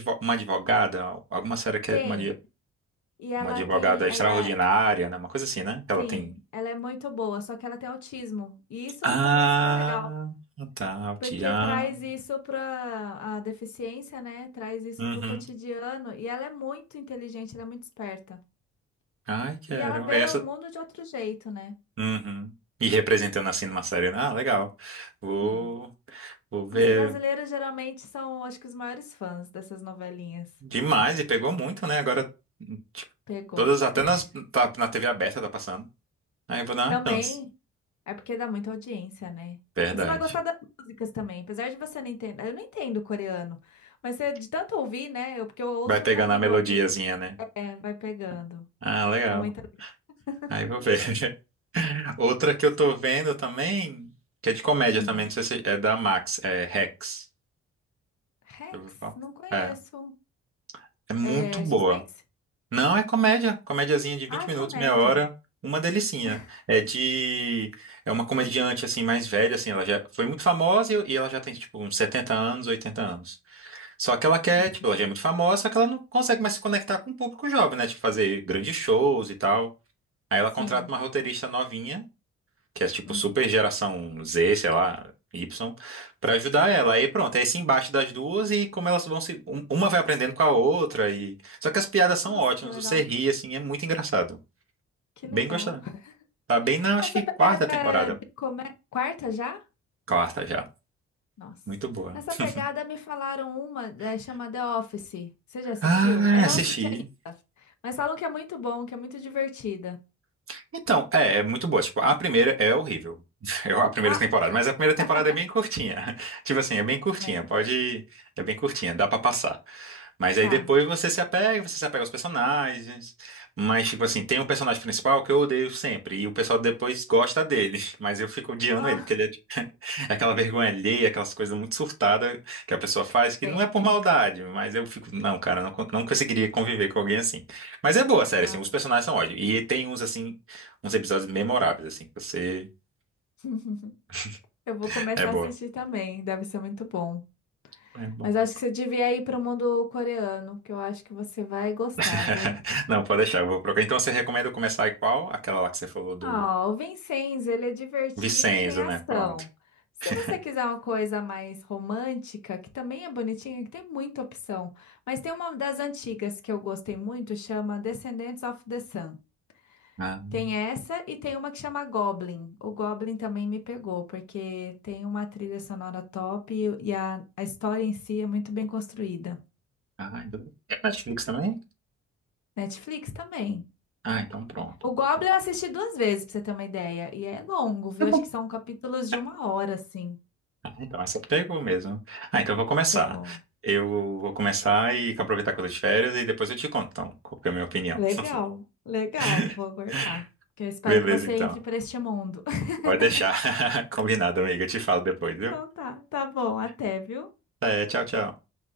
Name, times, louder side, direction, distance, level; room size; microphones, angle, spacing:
voice 1, 0.0-2.3 3.4-6.3 9.0-11.9 15.0-15.4 19.3-20.3 22.0-22.5 22.8-27.1 30.6-32.2 32.7-33.0 33.6-35.8 36.5-37.3 39.8-40.2 45.9-47.4 48.8-49.5 49.8-49.9 50.5-51.3 51.7-54.1 54.4-57.2 58.7-59.1 59.5-59.7 61.1-62.0 62.7-65.3 65.6-66.4 66.7-79.7 80.3-82.0 82.8-85.0 85.3-94.4 95.3-95.8 96.5-97.1 97.4-97.6 97.9-98.1 100.1-100.6 101.7-102.5 105.8-107.0 110.5-113.1 113.4-142.7 144.1-144.4 144.8-145.5 147.9-148.3 152.0-156.4 158.2-159.3 160.0-160.3 170.0-170.4 180.0-180.4 180.8-181.5 184.0-184.7 188.0-188.2 190.8-193.4 193.6-198.0 199.2-199.6 199.9-200.2 200.9-201.5 202.9-205.5 207.6-208.3, right 3 dB, 45° right, 1.3 m, -25 dB
voice 2, 1.9-2.4 3.2-4.5 6.0-10.1 11.2-18.4 19.7-21.7 25.4-25.7 26.7-30.5 33.3-33.7 33.9-34.1 36.9-37.5 38.1-39.6 40.0-40.5 40.8-46.8 47.6-48.7 49.3-49.5 50.3-50.6 52.8-52.9 54.9-55.3 58.5-58.8 59.2-60.1 61.2-62.0 64.3-65.2 66.3-66.6 74.9-75.0 80.6-80.9 83.1-83.4 92.3-93.0 95.2-96.0 97.0-97.1 97.4-98.1 98.4-98.6 98.9-99.6 101.4-101.6 102.1-106.6 107.2-107.3 107.8-110.0 114.0-114.2 115.0-115.1 117.2-117.4 120.4-120.7 128.8-129.1 133.4-133.7 138.4-138.6 143.4-143.9 144.7-147.2 147.8-152.5 156.2-159.5 160.0-169.2 170.3-179.4 182.6-183.7 184.8-190.2 192.9-193.4 198.0-200.2 200.6-203.2 205.5-207.3, left 6 dB, 65° left, 1.0 m, -32 dB
6.0 x 2.5 x 3.4 m
hypercardioid pair, 40°, 31 cm